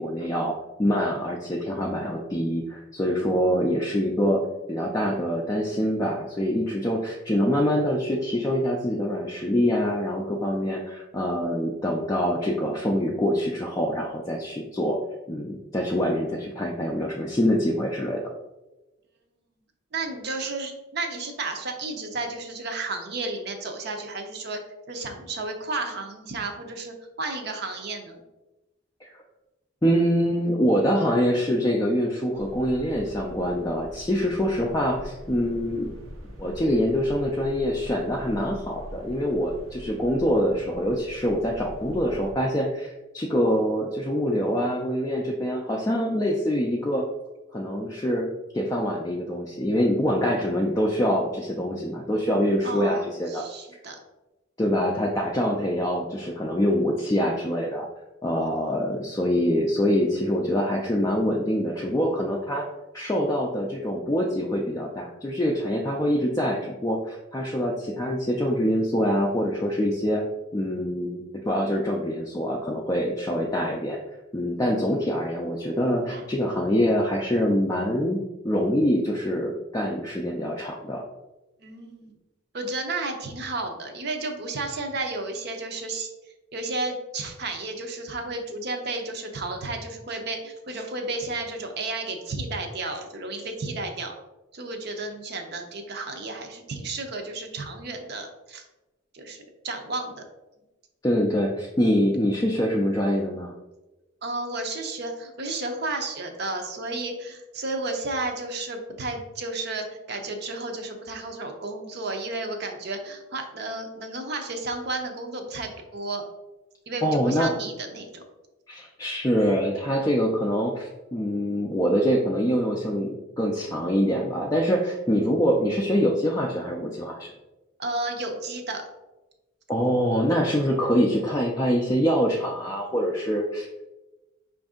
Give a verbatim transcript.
国内要慢，而且天花板要低，所以说也是一个比较大的担心吧。所以一直就只能慢慢地去提升一下自己的软实力呀，然后各方面，呃，等到这个风雨过去之后，然后再去做嗯，再去外面再去看一看有没有什么新的机会之类的。那你就是那你是打算一直在就是这个行业里面走下去，还是说就想稍微跨行一下，或者是换一个行业呢？嗯，我的行业是这个运输和供应链相关的。其实说实话，嗯，我这个研究生的专业选得还蛮好的，因为我就是工作的时候，尤其是我在找工作的时候发现，这个就是物流啊，供应链这边好像类似于一个可能是铁饭碗的一个东西，因为你不管干什么，你都需要这些东西嘛，都需要运输呀这哦，些的。是的。对吧？他打仗他也要就是可能用武器啊之类的，呃，所以所以其实我觉得还是蛮稳定的，只不过可能它受到的这种波及会比较大，就是这个产业它会一直在，只不过它受到其他一些政治因素呀，或者说是一些嗯，主要就是政治因素啊，可能会稍微大一点。嗯，但总体而言，我觉得这个行业还是蛮容易就是干时间比较长的。嗯，我觉得那还挺好的，因为就不像现在有一些就是西有一些产业，就是它会逐渐被就是淘汰，就是会被或者会被现在这种 A I 给替代掉，就容易被替代掉。所以我觉得你选的这个行业还是挺适合就是长远的，就是展望的。对对对，你你是学什么专业的呢？呃，我是学我是学化学的，所以所以我现在就是不太就是感觉之后就是不太好找工作，因为我感觉化能能跟化学相关的工作不太多，因为就不哦，那像你的那种。是，它这个可能嗯，我的这个可能应用性更强一点吧。但是你如果你是学有机化学还是无机化学？呃，有机的。哦，那是不是可以去看一看一些药厂啊，或者是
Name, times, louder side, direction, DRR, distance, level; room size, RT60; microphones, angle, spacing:
voice 1, 0.0-4.4 4.7-15.0 15.3-18.2 29.0-29.2 29.8-35.9 36.4-47.1 47.5-48.3 48.5-53.4 54.6-57.9 58.2-62.7 62.9-70.2 70.5-74.0 74.3-81.0 101.0-103.5 117.0-117.5 118.7-127.3 129.7-133.7, equal, 15° left, -2 dB, 0.3 m, -25 dB
voice 2, 19.9-24.6 24.9-28.2 52.6-54.0 58.3-59.0 76.1-76.3 81.6-82.1 82.5-86.1 86.5-94.1 94.5-98.6 99.1-100.2 104.2-116.2 116.9-118.2 127.8-128.8, right 2 dB, 55° right, 4 dB, 0.6 m, -32 dB
sound 1, 32.3-42.3, equal, 90° right, 0.8 m, -43 dB
5.1 x 2.6 x 3.6 m, 1.0 s
head